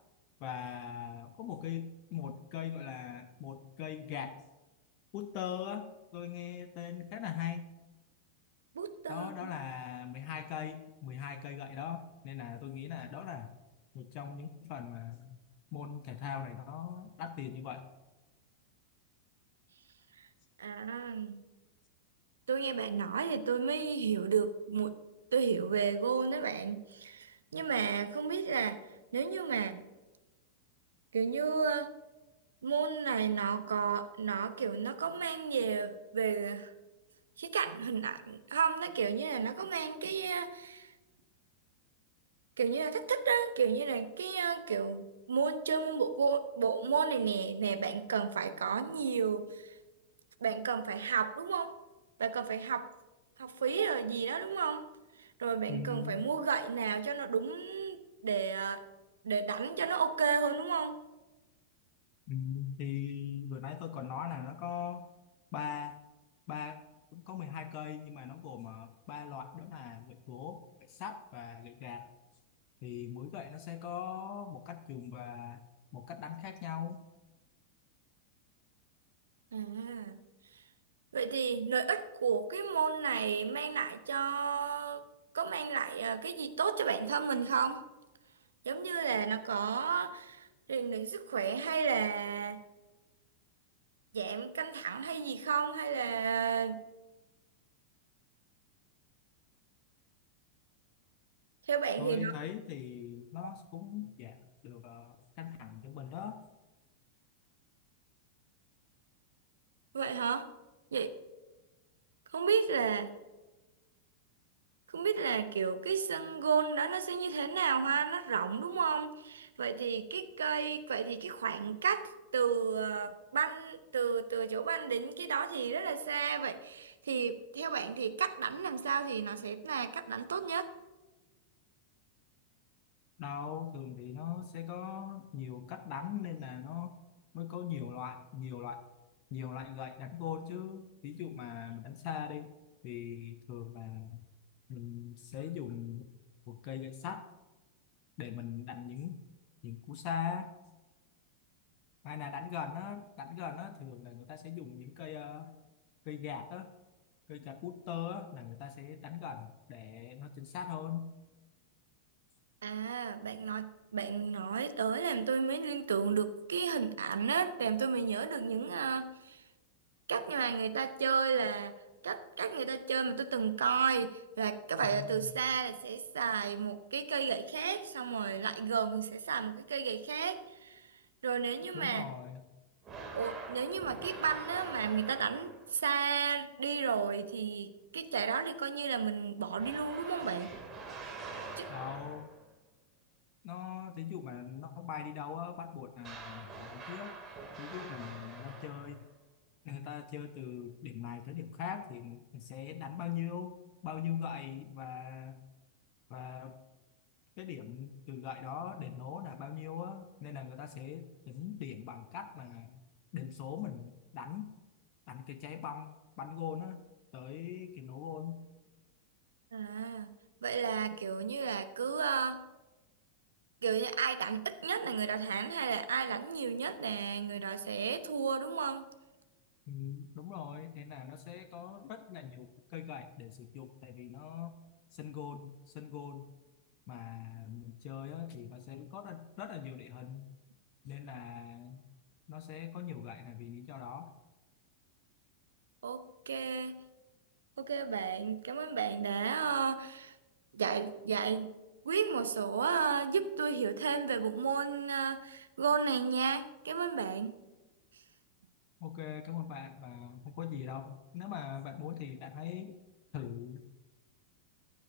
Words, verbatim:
và có một cây một cây gọi là một cây gạt Butter á, tôi nghe tên khá là hay. Đó đó là mười hai cây mười hai cây gậy đó, nên là tôi nghĩ là đó là một trong những phần mà môn thể thao này nó đắt tiền như vậy. À, đó là tôi nghe bạn nói thì tôi mới hiểu được một tôi hiểu về gôn đấy bạn. Nhưng mà không biết là nếu như mà kiểu như môn này nó có nó kiểu nó có mang về về khía cạnh hình ảnh không, nó kiểu như là nó có mang cái kiểu như là thách thức đó, kiểu như là cái kiểu môn chung bộ bộ môn này nè nè bạn cần phải có nhiều, bạn cần phải học đúng không, bạn cần phải học học phí rồi gì đó đúng không, rồi bạn ừ. cần phải mua gậy nào cho nó đúng để để đánh cho nó ok hơn đúng không? Ừ. Thì vừa nãy tôi còn nói là nó có ba ba cũng có mười hai cây, nhưng mà nó gồm ba loại, đó là gậy gỗ, gậy sắt và gậy gạt. Thì mỗi gậy nó sẽ có một cách dùng và một cách đánh khác nhau. À, vậy thì lợi ích của cái môn này mang lại cho có mang lại cái gì tốt cho bản thân mình không? Giống như là nó có rèn luyện sức khỏe hay là giảm căng thẳng hay gì không, hay là theo bạn thì Tôi nó thấy thì nó cũng giảm được ờ, căng thẳng cho mình đó. vậy hả? Vậy không biết là không biết là kiểu cái sân gôn đó nó sẽ như thế nào ha, nó rộng đúng không? Vậy thì cái cây vậy thì cái khoảng cách từ banh từ từ chỗ banh đến cái đó thì rất là xa, vậy thì theo bạn thì cách đánh làm sao thì nó sẽ là cách đánh tốt nhất? Đâu, thường thì nó sẽ có nhiều cách đánh nên là nó mới có nhiều loại nhiều loại nhiều loại gậy đánh gôn chứ. Ví dụ mà mình đánh xa đi thì thường là mình sẽ dùng một cây gậy sắt để mình đánh những những cú xa, hay là đánh gần á đánh gần á thường là người ta sẽ dùng những cây ờ, cây gạt á, cây gạt Butter á, là người ta sẽ đánh gần để nó chính xác hơn. À, bạn nói bạn nói tới làm tôi mới liên tưởng được cái hình ảnh á, làm tôi mới nhớ được những ờ, cách mà người ta chơi là cách cách người ta chơi mà tôi từng coi là các bạn là từ xa là sẽ xài một cái cây gậy khác, xong rồi lại gần mình sẽ xài một cái cây gậy khác, rồi nếu như Đúng mà rồi. ủa, nếu như mà cái banh á mà người ta đánh xa đi rồi thì cái chạy đó thì coi như là mình bỏ đi luôn đúng không bạn? Chứ Đâu, nó ví dụ mà nó có bay đi đâu á, bắt buộc là phải đánh tiếp. Ví dụ mà người ta chơi người ta chơi từ điểm này tới điểm khác thì mình sẽ đánh bao nhiêu bao nhiêu gậy, và và cái điểm từ gậy đó đến nổ là bao nhiêu á, nên là người ta sẽ tính điểm bằng cách là đến số mình đánh đánh cái trái bóng bắn gôn á tới cái nổ gôn. à vậy là kiểu như là cứ ờ, kiểu như ai đánh ít nhất là người đó thắng, hay là ai đánh nhiều nhất là người đó sẽ thua đúng không? Ừ, đúng rồi, nên là nó sẽ có rất là nhiều cây gậy để sử dụng, tại vì nó sân gôn sân gôn mà mình chơi á, thì nó sẽ có rất, rất là nhiều địa hình, nên là nó sẽ có nhiều gậy là vì lý do đó. Ok, ok bạn, cảm ơn bạn đã ờ, dạy dạy quyết một số ờ, giúp tôi hiểu thêm về bộ môn ờ, gôn này nha. Cảm ơn bạn. Ok, cảm ơn bạn, và không có gì đâu, nếu mà bạn muốn thì bạn hãy thử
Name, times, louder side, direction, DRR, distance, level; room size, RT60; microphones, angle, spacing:
voice 1, 0.4-4.4 5.1-5.9 6.1-7.7 9.1-13.5 13.9-15.4 15.7-17.9 55.7-56.2 62.3-65.1 65.5-66.0 66.5-66.8 67.1-70.6 70.9-72.1 72.8-75.6 75.9-77.0 102.0-106.4 133.2-136.9 137.3-138.8 139.3-142.5 142.8-144.2 144.7-146.1 146.5-147.3 148.2-149.2 149.6-150.5 152.0-155.5 156.1-156.7 157.3-161.1 174.9-175.3 181.7-182.4 191.7-192.3 193.4-197.1 197.6-199.0 199.6-203.5 203.8-205.4 206.1-206.6 207.4-212.8 213.1-214.5 215.1-215.9 216.2-216.8 217.1-218.4 229.7-234.6 234.9-236.3 236.9-240.3 240.8-241.8 242.3-244.1 258.8-262.7 263.1-263.7, left 9 dB, 45° left, 9 dB, 0.7 m, -41 dB
voice 2, 8.7-9.3 20.2-20.3 20.6-21.4 22.5-25.0 25.3-28.8 29.1-29.8 31.1-31.9 32.6-36.7 37.4-40.9 42.6-49.8 50.4-51.7 52.2-52.9 53.4-54.9 55.2-58.8 59.2-61.0 79.5-80.2 81.1-85.1 85.3-87.8 88.6-92.6 94.1-96.9 101.7-102.3 109.9-110.5 110.9-111.1 112.3-113.1 114.9-130.7 162.6-169.4 170.1-171.7 172.0-180.8 181.2-182.1 183.1-190.5 191.6-191.7 219.5-220.1 220.4-222.4 223.6-228.9 245.8-246.8 247.6-250.1 250.5-251.5 251.8-257.4, right 6 dB, 70° right, 12 dB, 0.7 m, -32 dB
sound 1, 182.8-185.8 189.6-192.5 196.0-199.1, right 4 dB, 25° right, 2.6 m, -45 dB
14.5 x 12.0 x 2.7 m, 1.1 s
figure-of-eight pair, 90°, 0 cm